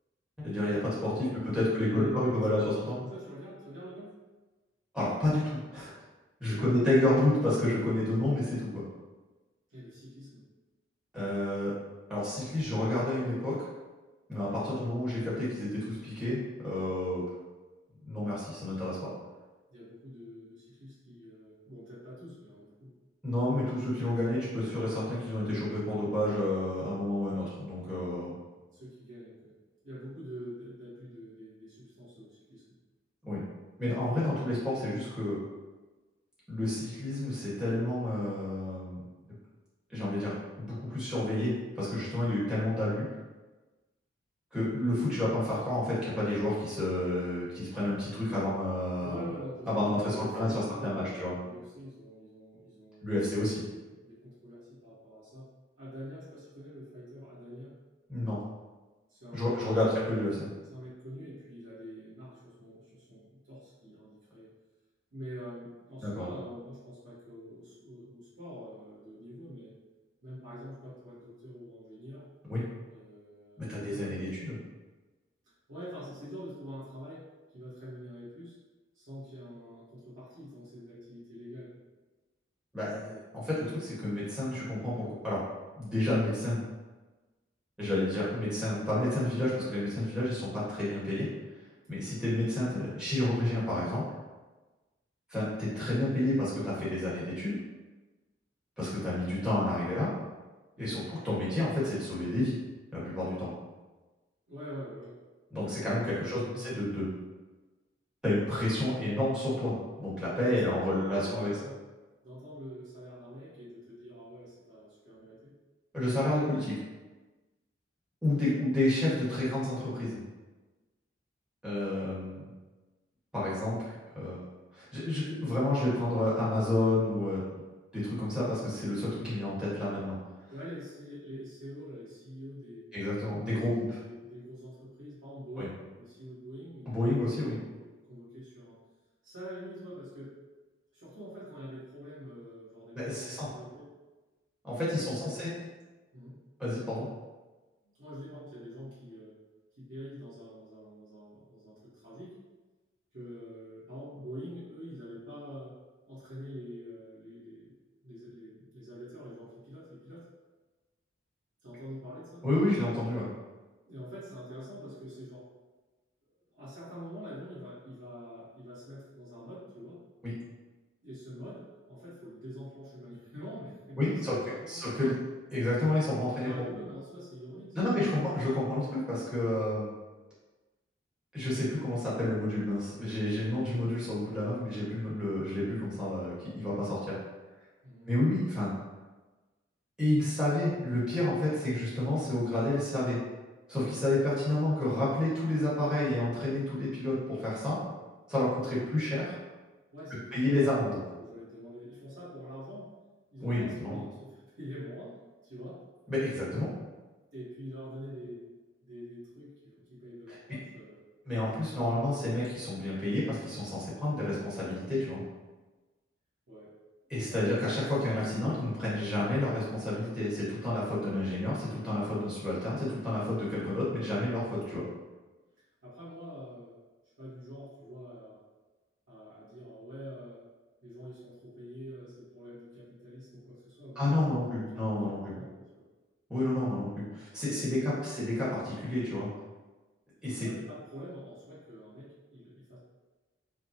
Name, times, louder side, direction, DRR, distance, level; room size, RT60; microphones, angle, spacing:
voice 1, 0.4-3.0 4.9-5.9 6.4-8.8 11.1-11.7 12.1-13.6 14.3-17.2 18.0-19.1 23.2-28.3 33.2-33.4 33.8-35.4 36.5-39.0 39.9-43.1 44.5-49.3 49.7-51.3 53.0-53.6 58.1-58.4 59.3-60.5 66.0-66.2 72.5-72.6 73.6-74.5 82.7-85.5 85.8-86.6 87.8-91.3 91.9-94.1 95.3-97.6 98.8-100.1 100.8-102.6 102.9-103.5 105.5-107.0 108.2-111.5 115.9-116.7 118.2-120.2 121.6-122.5 123.3-124.4 124.7-127.4 127.9-130.2 132.9-133.8 135.6-135.7 136.9-137.6 142.9-143.5 144.6-145.5 146.6-147.1 162.4-163.3 170.2-170.3 174.0-174.3 174.7-175.1 175.5-176.5 177.7-179.9 181.3-187.1 188.1-188.7 190.0-193.2 193.7-197.8 198.3-199.3 200.3-201.0 203.4-204.0 206.1-206.7 211.3-215.2 217.1-224.8 233.9-235.3 236.3-239.3 240.2-240.5, left 1 dB, 5° right, -10 dB, 1.2 m, -30 dB
voice 2, 1.1-4.1 6.4-6.9 9.7-10.4 19.7-22.9 28.7-29.5 29.8-32.6 49.0-55.5 55.8-57.7 59.1-59.9 60.7-64.5 65.1-69.7 70.2-72.3 72.9-74.3 75.7-77.3 77.5-78.6 78.9-81.7 91.8-92.2 100.8-101.1 104.5-105.1 106.2-106.7 110.4-111.8 112.2-115.5 118.3-118.6 129.2-129.4 130.5-132.8 133.5-138.8 139.2-140.4 140.9-143.9 145.0-145.5 146.1-146.4 147.8-149.3 149.8-152.3 153.1-155.8 156.0-157.7 158.0-160.3 161.6-162.4 163.8-165.5 166.5-170.0 171.0-175.1 176.4-178.0 187.8-188.1 194.4-194.7 197.8-198.0 199.9-200.8 201.2-202.9 203.3-205.8 207.3-208.4 208.8-211.0 216.5-216.7 217.2-217.6 225.8-226.8 227.2-228.4 229.1-230.4 230.8-235.8 237.5-238.2 240.4-242.8, equal, 75° right, -12 dB, 1.3 m, -45 dB
4.9 x 2.2 x 2.7 m, 1.2 s
head